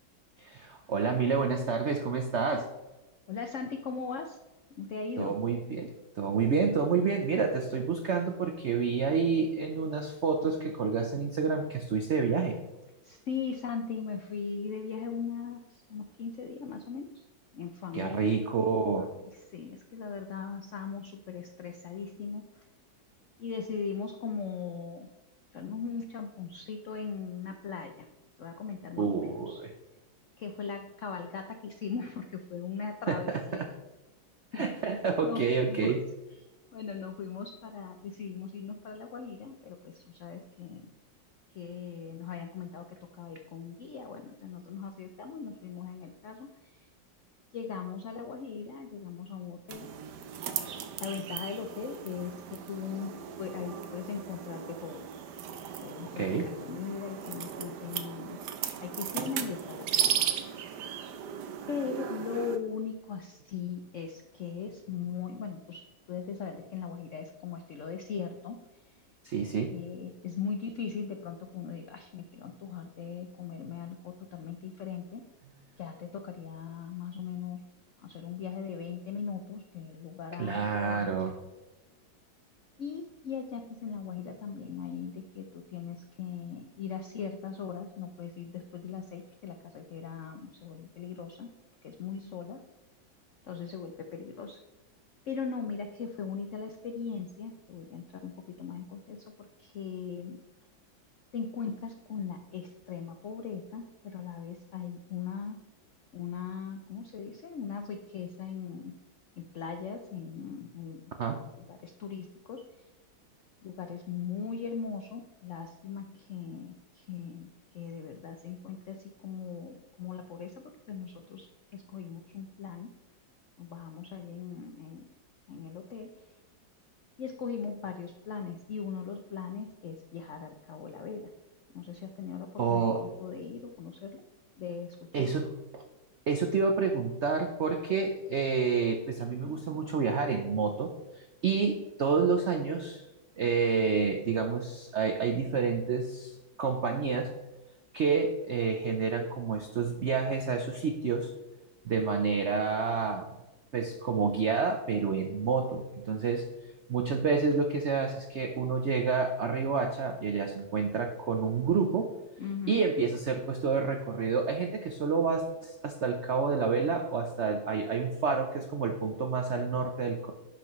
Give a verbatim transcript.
Hola Mila, buenas tardes, ¿cómo estás? Hola Santi, ¿cómo vas? ¿Cómo te ha Todo ido? muy bien, todo muy bien, todo muy bien. Mira, te estoy buscando porque vi ahí en unas fotos que colgaste en Instagram que estuviste de viaje. Sí, Santi, me fui de viaje unas, unos quince días más o menos, en Qué familia. rico. Y sí, es que la verdad estábamos súper estresadísimos y decidimos como darnos un champoncito en una playa. Te voy a comentar más o Uy. menos qué fue la cabalgata que hicimos porque fue una travesía. Ok, Nos ok. fuimos, bueno, nos fuimos para, decidimos irnos para La Guajira, pero pues tú sabes que, que nos habían comentado que tocaba ir con un guía. Bueno, entonces nosotros nos aceptamos y nos fuimos en el carro. Llegamos a La Guajira, llegamos a un hotel. La ventaja del hotel es que tú pues, ahí puedes encontrar de todo. Hay Ok. muchas habitaciones, hay, hay, hay piscina y de todo. Pero lo único así es que es muy, bueno, pues tú debes saber que en La Guajira es como estilo desierto. Sí, sí. Eh, es muy difícil de pronto que uno diga, ay, me quiero antojar de comerme algo totalmente diferente. Ya te tocaría más o menos hacer un viaje de veinte minutos de lugar A a lugar Claro. B. Y, y allá pues en La Guajira también hay de que tú tienes que ir a ciertas horas, no puedes ir después de las seis porque la carretera se vuelve peligrosa, porque es muy sola, entonces se vuelve peligrosa. Pero no, mira que fue bonita la experiencia, te voy a entrar un poquito más en contexto porque te encuentras con la extrema pobreza, pero a la vez hay una, una ¿cómo se dice? Una riqueza en, en playas, en, en Ajá. lugares turísticos, lugares muy hermosos. Lástima que, que, que de verdad se encuentre así como, como la pobreza, porque pues nosotros escogimos un plan, nos bajamos ahí en, en, en el hotel y escogimos varios planes y uno de los planes es viajar al Cabo de la Vela. No sé si has tenido la oportunidad de pronto O de ir o conocerlo, de eso, escucharlo. eso te iba a preguntar porque eh, pues a mí me gusta mucho viajar en moto y todos los años, eh, digamos, hay, hay diferentes compañías que eh, generan como estos viajes a esos sitios de manera, pues como guiada, pero en moto. Entonces, muchas veces lo que se hace es que uno llega a Riohacha y allá se encuentra con un grupo y Ujú. empieza a hacer pues todo el recorrido. Hay gente que solo va hasta el Cabo de la Vela o hasta, el- hay, hay un faro que es como el punto más al norte del,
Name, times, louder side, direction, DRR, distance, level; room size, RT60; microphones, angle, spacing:
voice 1, 0.4-2.7 5.2-12.6 17.9-19.1 29.0-29.7 33.1-33.7 34.5-36.0 56.2-56.5 69.2-69.7 80.4-81.4 111.2-111.4 132.6-133.1 135.1-135.8 136.3-143.0 143.4-147.3 147.9-151.3 151.8-153.3 153.7-156.5 156.9-162.1 162.7-170.3, right 5 dB, 85° right, 5 dB, 0.6 m, -29 dB
voice 2, 3.3-4.4 4.7-5.3 13.0-17.2 17.5-18.3 19.0-19.1 19.5-22.4 23.4-25.1 25.5-28.1 28.4-29.6 30.4-33.6 34.5-34.7 35.2-35.9 36.7-40.9 41.5-46.8 47.5-49.9 51.0-55.0 55.8-58.4 58.8-60.2 61.7-68.6 68.9-69.0 69.7-75.2 75.8-77.6 78.0-81.1 82.8-91.5 91.8-92.6 93.4-94.6 95.3-100.4 101.3-105.6 106.1-108.9 109.4-111.0 111.7-112.6 113.6-117.5 117.7-121.5 121.7-122.9 123.6-125.0 125.5-126.1 127.2-131.3 131.7-134.2 134.6-135.3 162.4-162.8, left 6 dB, 80° left, 6 dB, 0.6 m, -39 dB
sound 1, 49.7-62.6, right 9 dB, 70° right, 1.2 m, -36 dB
10.5 x 5.9 x 3.1 m, 1.1 s
omnidirectional pair, 2.1 m